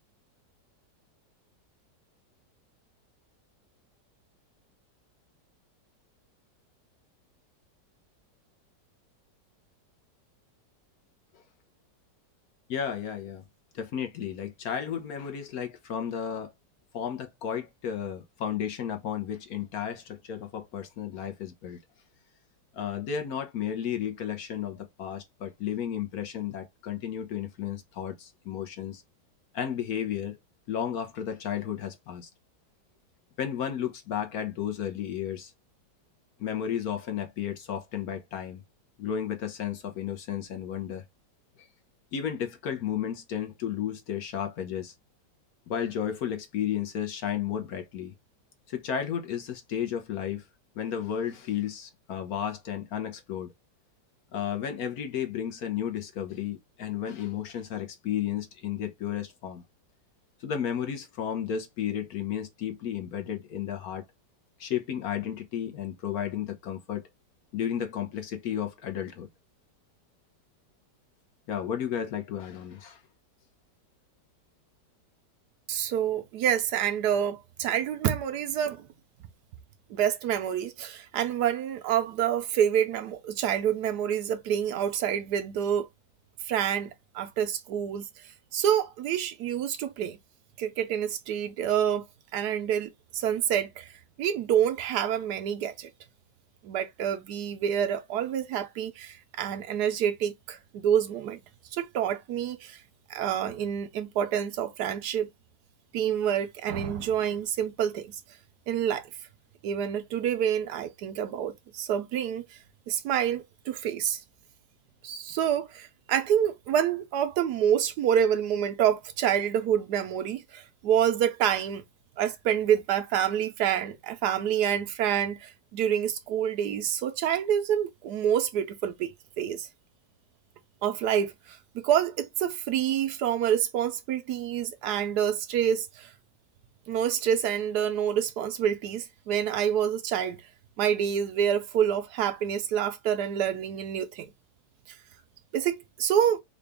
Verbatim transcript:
Yeah, yeah, yeah. Definitely. Like childhood memories, like from the form the quiet uh, foundation upon which entire structure of a personal life is built. Uh, they are not merely recollection of the past, but living impression that continue to influence thoughts, emotions, and behavior long after the childhood has passed. When one looks back at those early years, memories often appear softened by time, glowing with a sense of innocence and wonder. Even difficult moments tend to lose their sharp edges, while joyful experiences shine more brightly. So, childhood is the stage of life when the world feels uh, vast and unexplored, uh, when every day brings a new discovery, and when emotions are experienced in their purest form. So, the memories from this period remains deeply embedded in the heart, shaping identity and providing the comfort during the complexity of adulthood. Yeah, what do you guys like to add on this? So yes, and uh, childhood memories are best memories, and one of the favorite mem- childhood memories are playing outside with the friend after schools. So we sh- used to play cricket in the street, uh, and until sunset. We don't have a many gadget, but uh, we were always happy and energetic. Those moments so taught me uh, in importance of friendship, teamwork, and enjoying simple things in life. Even today, when I think about so bring a smile to face. So I think one of the most memorable moment of childhood memory was the time I spent with my family friend, family and friend during school days. So child is the most beautiful pa- phase of life because it's a free from responsibilities and uh, stress, no stress and uh, no responsibilities. When I was a child, my days were full of happiness, laughter, and learning a new thing. Basic. So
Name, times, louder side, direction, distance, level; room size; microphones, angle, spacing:
voice 1, 12.7-13.4 13.7-16.5 16.9-21.8 22.7-29.0 29.5-30.4 30.7-32.3 33.4-35.5 36.4-38.6 39.0-41.0 41.6-41.7 42.1-44.9 45.7-48.1 48.7-50.4 50.8-53.5 54.3-59.6 60.4-64.0 64.6-67.0 67.5-69.3 71.5-73.0, left 9 dB, 65° left, 1.1 m, -33 dB
voice 2, 75.7-78.9 79.9-85.9 86.4-86.9 87.1-88.1 88.5-90.2 90.6-92.0 92.3-93.9 94.2-95.9 96.6-101.4 101.7-102.8 103.1-105.3 105.9-108.2 108.7-109.1 109.6-112.5 112.9-114.2 115.0-121.8 122.2-129.7 130.8-136.1 136.9-140.4 140.8-144.3 145.5-146.4, right 9 dB, 75° right, 1.1 m, -27 dB
3.8 x 2.3 x 3.4 m
omnidirectional pair, 1.9 m